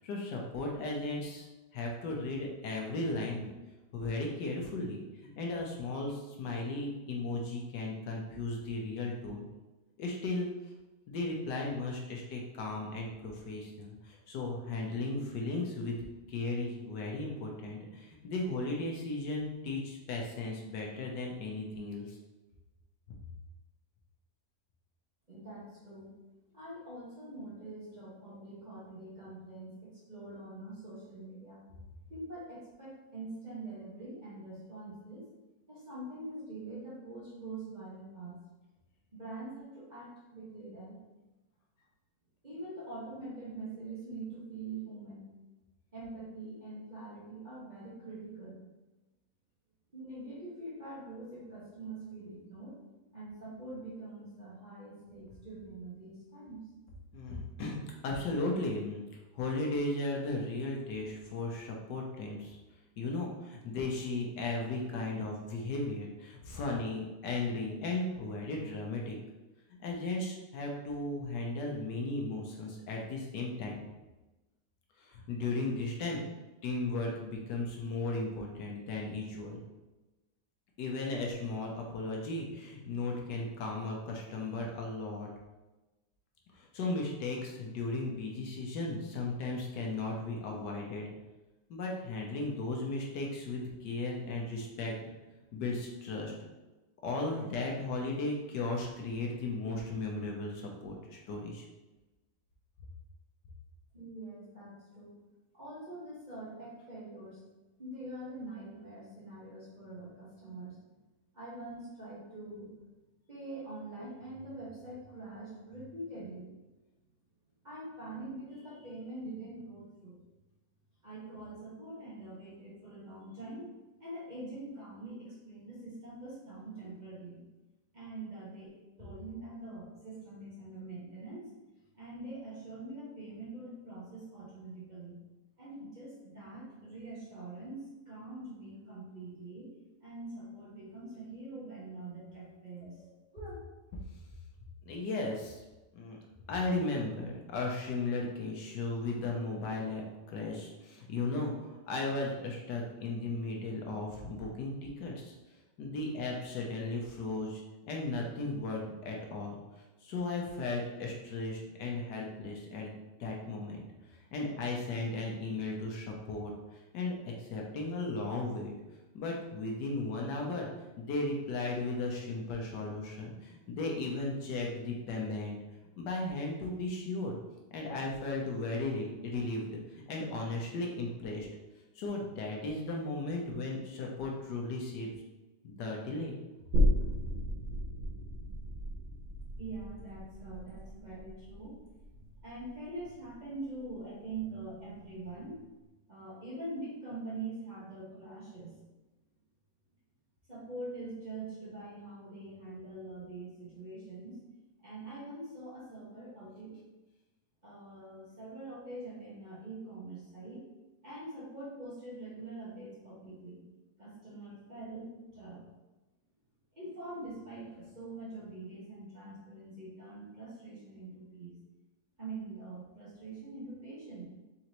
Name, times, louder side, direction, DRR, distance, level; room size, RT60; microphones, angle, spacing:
voice 1, 0.0-1.5 1.7-3.5 3.9-9.4 10.0-10.5 11.1-22.2 57.1-57.8 58.0-59.0 59.3-62.6 63.0-69.2 69.8-73.8 75.0-76.2 76.6-79.6 80.8-85.3 86.5-91.0 91.7-94.9 95.5-96.4 97.0-101.6 144.9-145.6 145.9-146.2 146.5-155.3 155.8-162.9 163.2-163.8 164.1-168.7 169.1-170.7 171.0-175.6 176.0-177.4 177.7-181.5 181.9-185.2 185.6-186.4 187.0-187.1, left 2 dB, 75° left, 0 dB, 1.4 m, -36 dB
voice 2, 25.3-26.1 26.5-31.6 32.1-35.2 35.7-38.4 39.1-41.0 42.4-45.3 45.9-48.6 49.9-52.7 53.1-56.6 103.9-105.2 105.5-107.4 107.8-110.8 111.3-112.7 113.3-116.5 117.6-120.2 121.0-127.4 127.9-131.5 131.9-135.2 135.6-137.8 138.1-139.7 140.0-143.6 189.4-191.7 192.1-195.6 196.1-198.8 200.5-204.4 204.8-206.7 207.6-210.7 211.0-213.6 214.0-215.7 216.7-221.6 222.2-224.2, right 2 dB, 25° right, -8 dB, 1.3 m, -44 dB
sound 1, 186.7-194.0 194.4-194.5, left 1 dB, 85° right, 0.6 m, -33 dB
4.3 x 3.8 x 3.0 m, 1.1 s
omnidirectional pair, 1.9 m